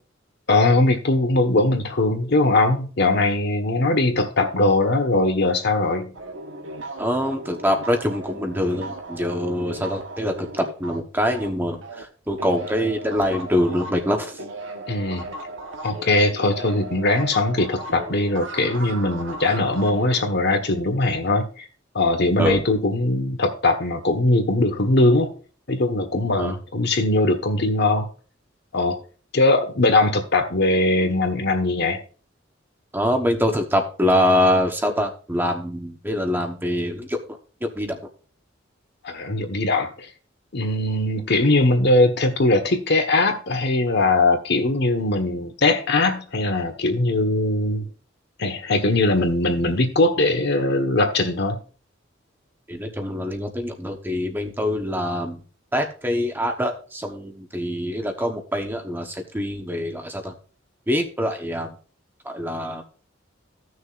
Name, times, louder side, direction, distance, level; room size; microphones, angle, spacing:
voice 1, 0.5-6.1 14.9-15.3 15.8-21.7 21.9-25.3 25.7-28.1 28.7-29.0 29.3-32.0 39.0-40.1 40.5-47.9 48.4-51.6, left 2 dB, 60° left, 1.3 m, -20 dB
sound 1, 6.1-12.0 12.3-20.3, right 2 dB, 75° right, 1.3 m, -36 dB
voice 2, 7.0-14.3 22.4-22.6 26.3-26.6 32.9-37.2 37.6-38.0 52.7-55.4 55.7-60.3 60.9-61.7 62.2-62.8, equal, 10° right, 1.1 m, -24 dB
15.5 x 6.4 x 2.5 m
head